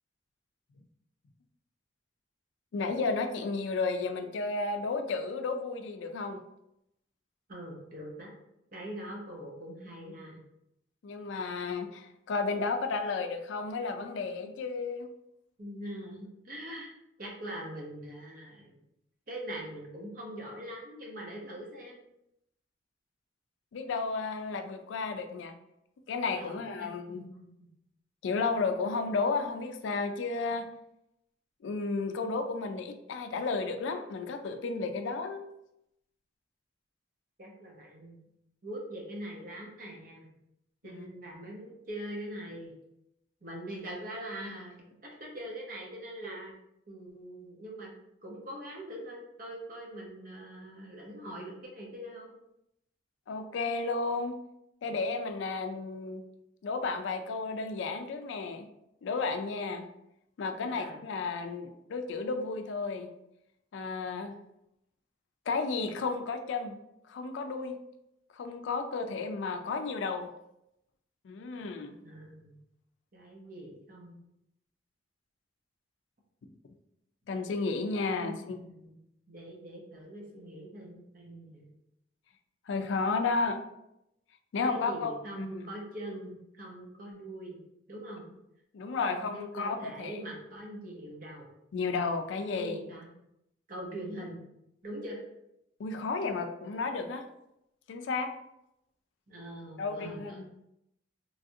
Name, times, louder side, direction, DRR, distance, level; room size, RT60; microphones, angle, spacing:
voice 1, 2.7-6.4 11.0-15.1 23.7-25.5 26.1-27.3 28.2-30.7 31.6-35.4 40.8-41.1 53.3-54.3 54.8-56.2 56.6-58.7 59.0-59.9 60.4-63.1 63.7-64.4 65.5-66.8 67.1-67.8 68.3-70.3 71.2-71.9 77.3-78.6 82.7-83.6 84.5-85.1 85.5-85.7 88.7-90.2 91.7-92.9 95.8-97.2 97.9-98.3 99.8-100.5, left 4 dB, 80° left, 7 dB, 0.3 m, -33 dB
voice 2, 7.5-8.3 8.7-10.4 15.6-16.9 17.2-18.8 19.3-22.0 26.4-27.7 37.4-38.2 38.6-40.3 40.8-42.7 43.4-44.8 45.2-46.5 46.9-47.9 48.2-52.3 60.6-61.0 72.0-72.6 73.1-74.2 78.2-79.0 79.3-81.7 84.6-87.6 87.9-88.2 89.0-91.5 92.5-93.1 93.7-94.4 94.8-95.2 99.3-100.4, right 1 dB, 45° right, -2 dB, 0.8 m, -42 dB
3.2 x 2.4 x 2.6 m, 0.82 s
head